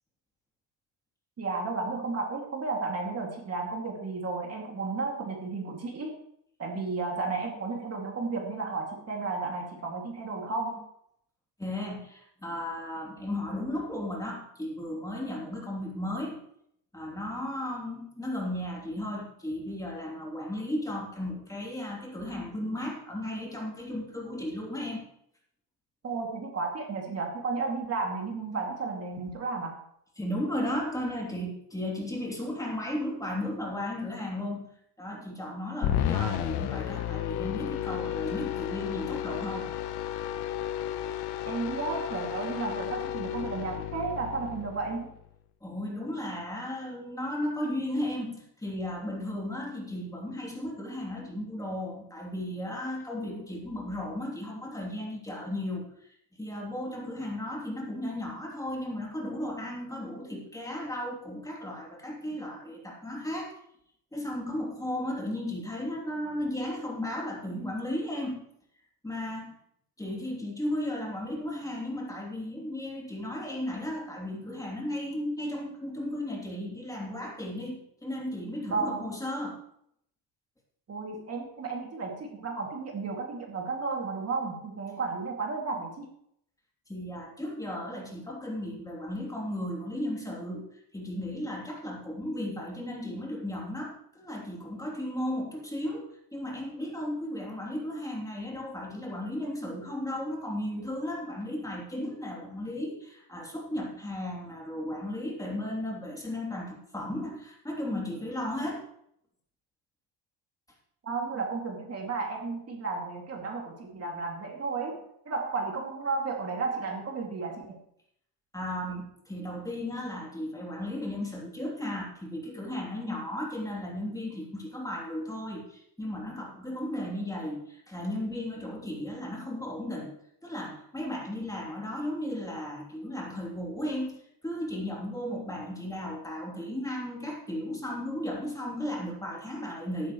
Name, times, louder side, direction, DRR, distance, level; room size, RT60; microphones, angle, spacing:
voice 1, 1.4-6.1 6.6-10.8 26.0-29.8 41.5-45.1 78.6-79.0 80.9-86.1 111.0-114.9 115.3-117.8, right 4 dB, 35° right, 0 dB, 2.5 m, -33 dB
voice 2, 11.6-16.4 16.9-25.0 30.2-34.7 35.0-39.7 45.6-55.9 56.3-63.6 64.1-68.4 69.0-69.5 70.0-79.6 86.9-90.6 90.9-108.8 118.5-130.2 130.4-134.1 134.4-140.1, left 1 dB, 10° left, -2 dB, 3.0 m, -35 dB
sound 1, 35.8-45.2, left 11 dB, 70° left, 1.0 m, -33 dB
14.0 x 11.5 x 3.2 m, 0.70 s
cardioid pair, 130°, 41 cm